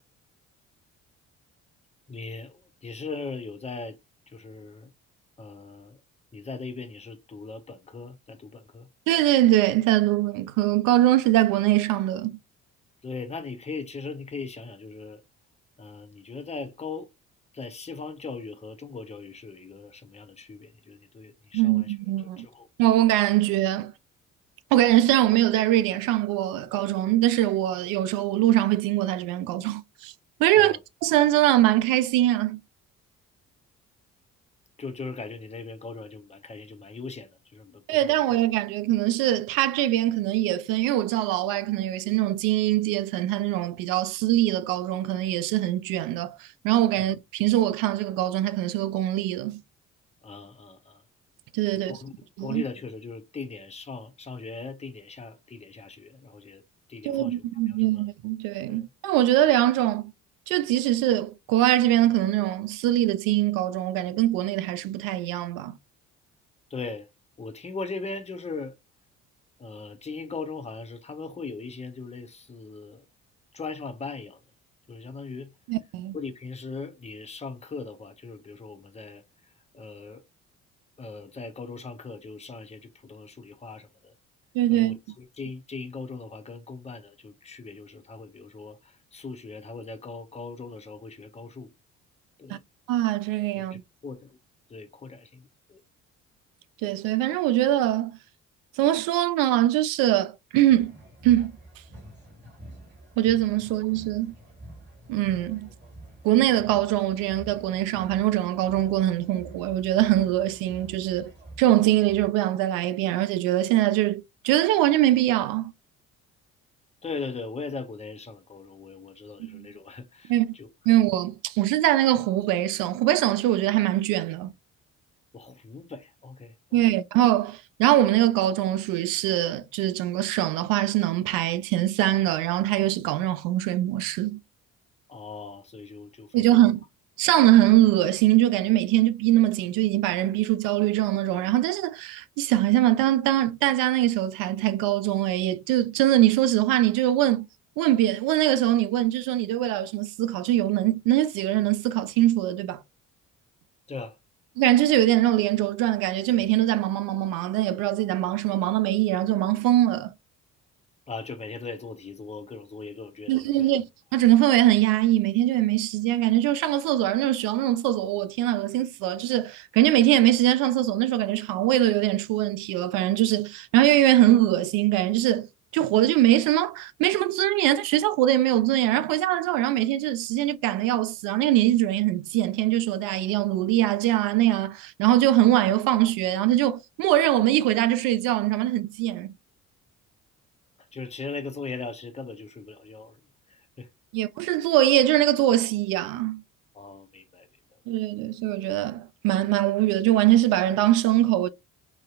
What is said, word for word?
你你是有在就是呃你在那边你是读了本科，在读本科？对对对，在读本科，高中是在国内上的。对，那你可以其实你可以想想，就是，嗯、你觉得在高在西方教育和中国教育是有一个什么样的区别？你觉得你对你上完学之之嗯，后，我我感觉，我感觉虽然我没有在瑞典上过高中，但是我有时候我路上会经过他这边的高中，我觉得这个高哦，中生真的蛮开心啊。就就是感觉你那边高中就蛮开心，就蛮悠闲的，就是不不对，但我会，也感觉可能是他这边可能也分，因为我知道老外可能有一些那种精英阶层，他那种比较私立的高中可能也是很卷的。然后我感觉平时我看到这个高中，它可能是个公立的。嗯嗯嗯，对对对，公立公立的确实就是定点上上学，定点下定点下学，然后就定点放学，就没有什么，对对，但我觉得两种，就即使是国外这边的可能那种私立的精英高中，我感觉跟国内的还是不太一样吧。对，我听过这边就是，呃，精英高中好像是他们会有一些就类似专项班一样的，就是相当于，对如果你平时你上课的话，就是比如说我们在，呃，呃，在高中上课就上一些就普通的数理化什么的，然后如果对对精精精英高中的话，跟公办的就区别就是他会比如说数学，他会在高高中的时候会学高数，对，啊，这个会去样。扩展，对，扩展性的。对，所以反正我觉得怎么说呢，就是我觉得怎么说，就是嗯，国内的高中我之前在国内上，反正我整个高中过得很痛苦，我觉得很恶心，就是这种经历就是不想再来一遍，而且觉得现在就是觉得这完全没必要。对对对，我也在国内上的高中，我也我知道就是那种 因为就因为我我是在那个湖北省，湖北省其实我觉得还蛮卷的。哇湖北，OK 因 OK，为然后然后我们那个高中属于是就是整个省的话是能排前三的，然后它又是搞那种衡水模式，哦，所以就就非常的，也就很上的很恶心，就感觉每天就逼那么紧，就已经把人逼出焦虑症那种。然后但是你想一下嘛，当当大家那个时候才才高中哎，也就真的你说实话，你就是问问别问那个时候你问，就是说你对未来有什么思考，就有能能有几个人能思考清楚的，对吧？对啊，我感觉就是有点那种连轴转的感觉，就每天都在忙忙忙忙忙，但也不知道自己在忙什么，忙到没意义，然后就忙疯了。啊，就每天都得做题，做各种作业，各种卷对子，对对，然后整个氛围很压抑，每天就也没时间，感觉就上个厕所，那种学校那种厕所，我天呐，恶心死了！就是感觉每天也没时间上厕所，那时候感觉肠胃都有点出问题了，反正就是，然后又因为很恶心，感觉就是就活的就没什么没什么尊严，在学校活的也没有尊严，然后回家了之后，然后每天就是时间就赶的要死，然后那个年级主任也很贱，天天就说大家一定要努力啊，这样啊那样啊，然后就很晚又放学，然后他就默认我们一回家就睡觉，你知道吗？他很贱。就是其实那个作业量其实根本就睡不了觉，是吧？也不是作业，就是那个作息呀、哦，明白明白。对对对，所以我觉得蛮蛮无语的，就完全是把人当牲口。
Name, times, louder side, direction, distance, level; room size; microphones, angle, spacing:
voice 1, 2.1-4.0 4.3-4.9 5.4-6.0 6.3-8.9 13.0-15.2 15.8-17.1 17.5-21.9 22.4-22.7 30.5-30.8 34.8-38.3 47.0-47.1 50.2-51.0 51.7-56.6 56.9-57.4 57.7-58.0 58.7-58.9 66.7-67.1 67.4-68.8 69.6-73.1 73.5-74.4 74.9-75.5 76.1-79.2 79.7-80.2 81.0-84.1 84.7-91.7 92.4-92.6 93.5-94.4 94.7-95.8 117.0-120.7 125.3-126.8 135.1-136.6 153.9-154.2 161.1-163.8 190.8-193.2 193.5-193.9 196.7-197.5, left 4 dB, 15° left, 0.7 m, -39 dB
voice 2, 9.1-12.4 21.5-22.5 22.8-23.9 24.7-30.1 30.4-32.6 37.9-49.6 51.5-52.0 52.4-52.6 57.0-60.1 60.5-65.8 75.7-76.2 84.5-85.0 92.5-92.6 92.9-93.8 96.8-98.2 98.8-101.0 101.2-101.5 103.2-104.3 105.1-105.7 106.2-111.3 111.6-115.7 119.4-119.7 120.3-120.5 120.9-124.5 126.7-134.4 136.3-136.8 137.2-147.5 147.8-152.8 154.6-160.1 163.3-175.5 175.7-189.3 194.1-196.4 197.9-201.5, right 14 dB, 60° right, 0.5 m, -22 dB
sound 1, 100.7-112.3, right 1 dB, 25° right, 2.0 m, -47 dB
2.8 x 2.7 x 2.4 m
hypercardioid pair, 50°, 39 cm